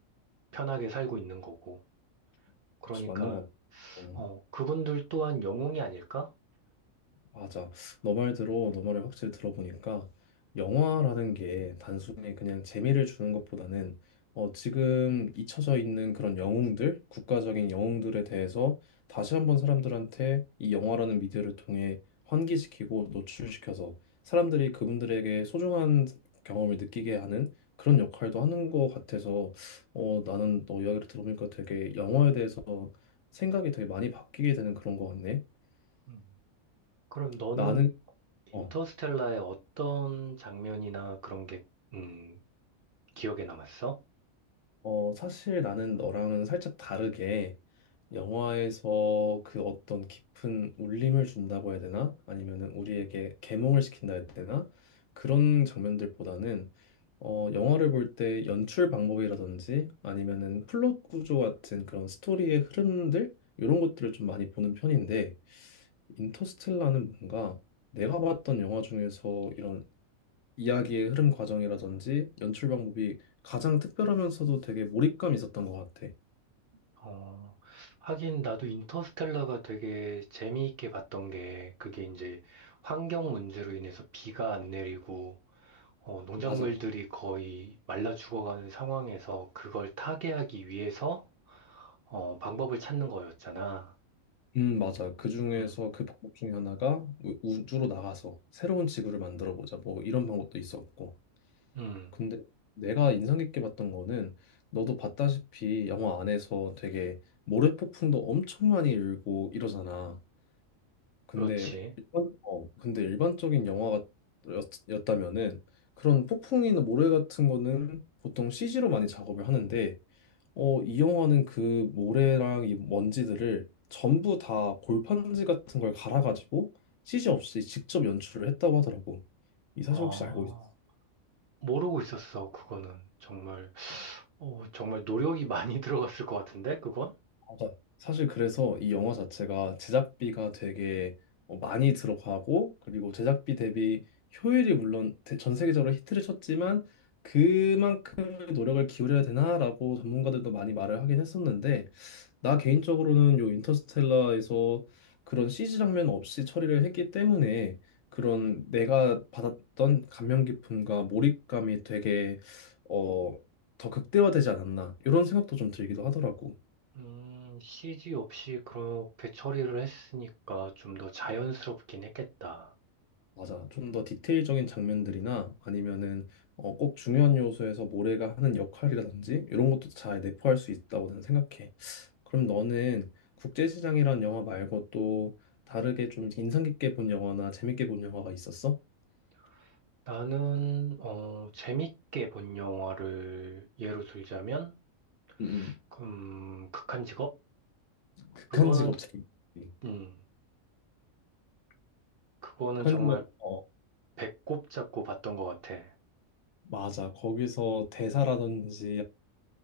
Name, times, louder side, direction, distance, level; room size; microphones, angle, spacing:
voice 1, 0.5-1.8 2.8-3.4 3.7-6.3 36.1-36.2 37.1-37.8 38.5-41.6 41.9-42.4 43.2-44.0 77.0-85.4 85.6-93.9 95.6-95.7 101.7-102.1 111.4-111.9 129.8-130.7 131.6-137.1 166.9-172.7 189.4-189.7 190.1-194.7 195.4-197.3 198.5-198.9 199.8-200.1 202.4-203.2 204.2-205.9, right 5 dB, 55° right, 0.7 m, -36 dB
voice 2, 3.1-3.4 4.0-4.2 7.3-10.1 10.5-13.9 14.4-18.8 19.1-22.0 22.3-23.9 24.3-26.1 26.4-27.5 27.8-32.9 33.3-35.4 37.6-37.9 38.5-38.7 44.8-47.5 48.1-54.7 55.2-56.7 57.2-63.3 63.6-65.8 66.2-67.6 67.9-69.8 70.6-73.2 73.4-76.1 86.4-86.7 94.5-96.1 96.4-101.1 102.2-102.4 102.8-104.3 104.7-107.1 107.5-110.2 111.3-111.7 112.1-114.0 114.4-115.6 116.0-119.9 120.6-123.6 123.9-126.7 127.1-129.2 129.8-130.5 137.6-137.7 138.0-141.1 141.5-144.0 144.3-146.9 147.2-154.8 155.3-157.7 158.1-163.4 163.8-166.5 173.4-176.2 176.6-183.1 183.4-185.3 185.7-188.8 195.4-195.7 198.3-198.9 199.6-199.7 202.8-203.2 203.4-203.6 206.7-209.0, left 7 dB, 70° left, 0.9 m, -29 dB
3.6 x 3.3 x 2.4 m
omnidirectional pair, 1.4 m